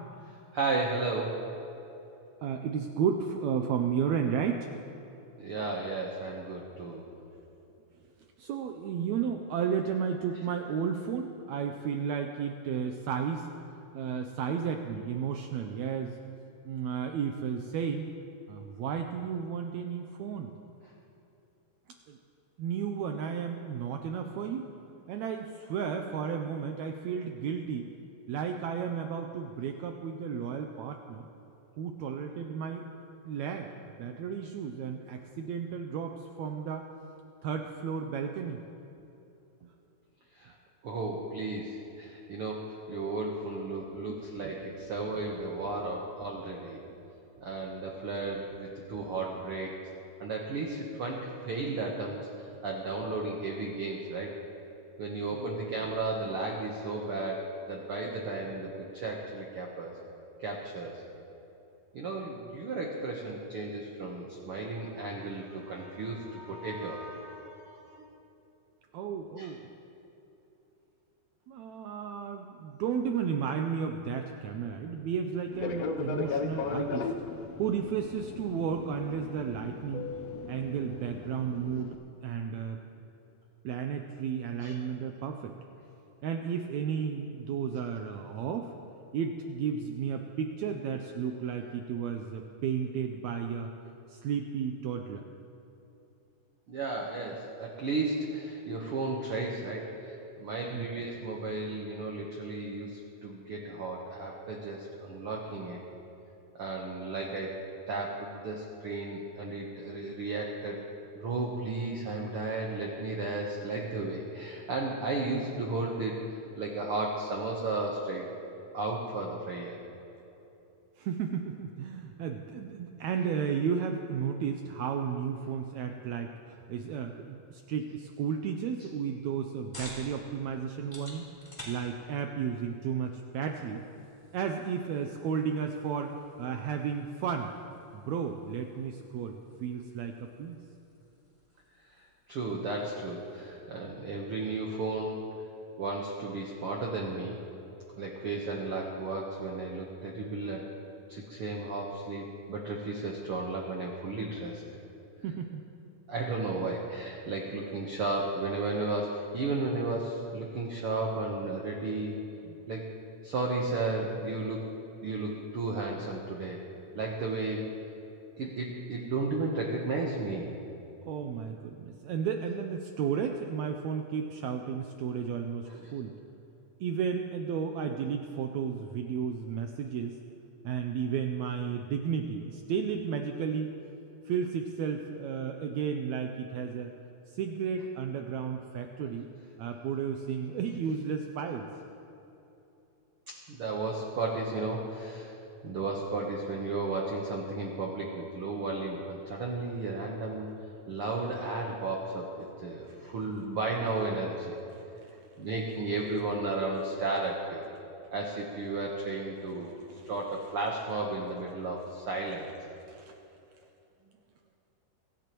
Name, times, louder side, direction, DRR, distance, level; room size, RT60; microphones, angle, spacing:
voice 1, 0.2-1.4 5.4-7.0 40.3-40.6 40.8-46.8 47.4-49.8 50.2-54.4 55.0-60.0 60.4-61.0 61.9-68.1 69.4-69.5 84.6-84.7 96.7-105.8 106.5-107.6 107.9-110.8 111.1-118.3 118.7-119.8 141.8-145.2 145.8-147.4 148.0-150.7 151.1-154.6 156.1-162.2 162.7-162.8 163.2-164.6 165.0-166.6 166.9-167.6 168.4-170.5 175.7-175.9 193.3-195.4 195.6-200.5 200.9-204.6 205.4-207.7 208.1-212.5, right 3 dB, 65° right, -1 dB, 1.4 m, -34 dB
voice 2, 2.4-4.7 8.4-16.2 16.6-18.1 18.5-20.5 22.1-22.2 22.6-24.6 25.1-27.9 28.3-31.3 31.8-32.9 33.2-36.8 37.4-38.6 39.6-39.7 43.8-44.5 45.6-45.8 55.3-55.5 58.0-58.2 68.9-69.6 71.5-80.1 80.5-82.8 83.6-85.5 86.2-88.7 89.1-93.7 94.1-95.2 100.7-100.9 121.0-131.2 131.7-133.8 134.3-137.5 137.9-140.6 155.2-155.6 162.4-162.6 171.0-176.1 176.8-180.2 180.6-183.7 184.2-186.9 187.3-189.3 189.6-191.7 205.0-205.2 210.0-210.1 212.9-213.1, right 7 dB, 85° right, 4 dB, 1.6 m, -33 dB
Fixed-wing aircraft airplane, 75.5-81.9, left 5 dB, 80° left, 1.4 m, -37 dB
sound 1, 129.1-144.2, left 1 dB, 10° left, 2.8 m, -53 dB
23.5 x 13.5 x 3.0 m, 2.9 s
omnidirectional pair, 3.9 m